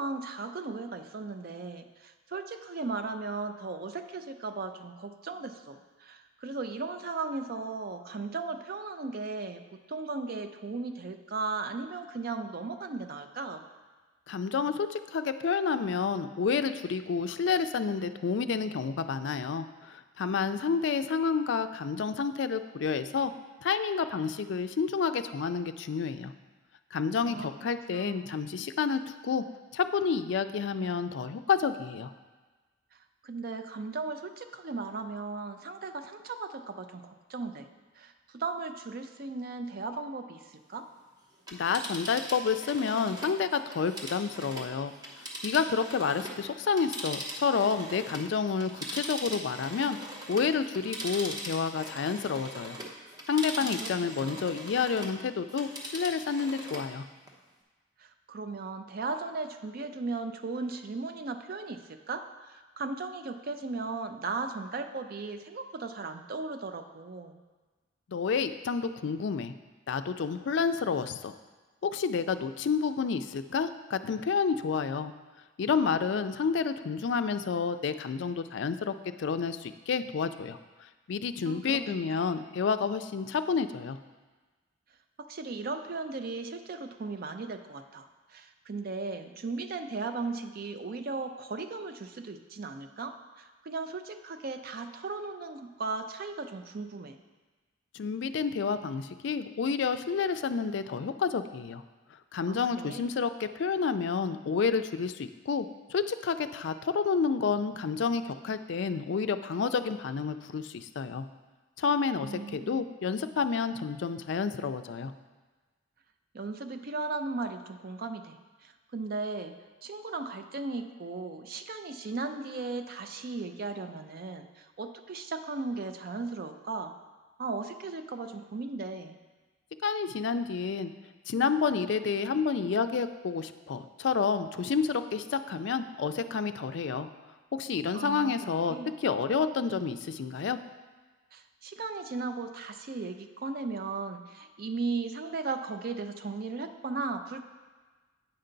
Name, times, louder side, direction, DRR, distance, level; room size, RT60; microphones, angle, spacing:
voice 1, 0.0-13.6 27.3-27.5 27.9-28.3 33.2-37.7 38.0-40.9 53.6-53.9 54.2-54.5 58.0-67.4 81.4-81.8 85.2-97.2 102.5-103.1 112.2-112.8 116.3-119.5 119.8-126.9 127.4-129.2 137.9-138.9 141.3-147.5, right 3 dB, 50° right, 7 dB, 0.5 m, -37 dB
voice 2, 14.3-23.3 23.6-26.3 26.9-29.4 29.7-32.1 41.5-44.9 45.4-52.8 53.3-57.0 68.1-69.5 69.9-71.3 71.8-75.1 75.6-80.6 81.1-84.0 97.9-101.8 102.3-111.3 111.8-115.1 129.8-130.9 131.3-137.1 137.5-138.8 139.0-140.6, left 5 dB, 65° left, 11 dB, 0.3 m, -29 dB
Telephone, 41.3-46.4 46.7-55.2 55.5-56.9 57.3-57.4, right 1 dB, 20° right, 0.8 m, -41 dB
8.8 x 5.5 x 3.9 m, 1.3 s
head